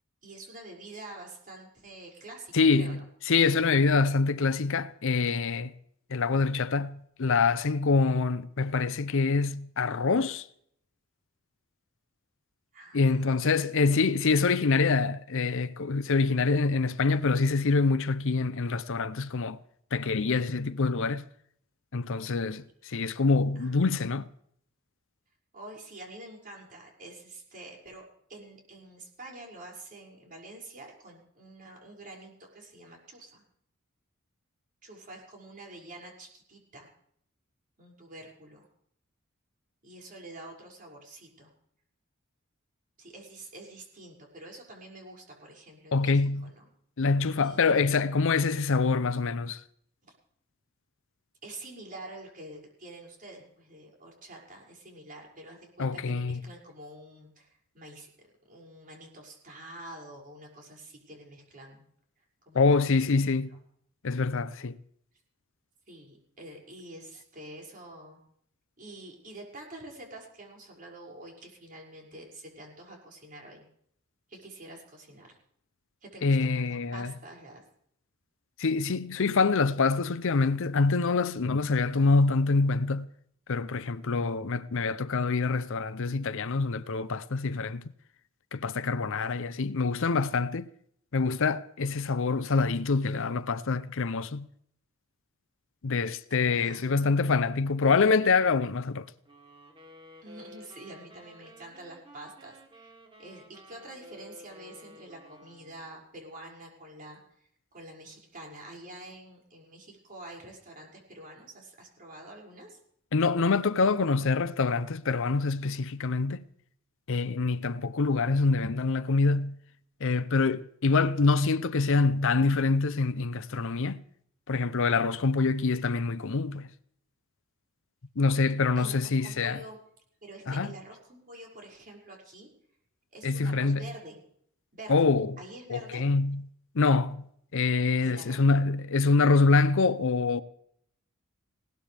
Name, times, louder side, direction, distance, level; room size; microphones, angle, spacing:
voice 1, 0.2-3.0 12.7-14.0 23.6-24.1 25.5-28.0 28.3-33.4 34.8-36.9 37.8-38.7 39.8-41.5 43.0-46.7 47.4-48.0 50.0-50.1 51.4-58.1 58.5-61.8 62.2-63.6 65.9-68.2 68.8-73.6 74.3-75.3 76.0-77.6 96.5-97.0 100.2-112.8 125.1-125.5 128.8-129.8 130.2-132.5 133.1-134.2 134.7-135.1 135.4-136.1 138.0-138.4, right 1 dB, 40° right, 6.2 m, -47 dB
voice 2, 2.5-3.0 3.3-5.7 6.1-10.5 12.9-19.6 19.9-21.2 21.9-24.3 45.9-46.5 47.0-49.6 55.8-56.4 62.5-63.5 64.0-64.8 76.2-77.1 78.6-83.1 83.5-87.9 88.5-90.7 91.1-94.5 95.8-99.1 113.1-116.5 117.1-119.6 120.0-124.0 124.5-126.7 128.2-129.6 130.5-130.7 133.2-133.9 134.9-135.3 135.7-136.4 136.7-137.2 137.5-140.4, left 4 dB, 65° left, 0.7 m, -25 dB
sound 1, 99.3-106.1, equal, 25° right, 3.3 m, -53 dB
20.5 x 18.0 x 3.5 m
head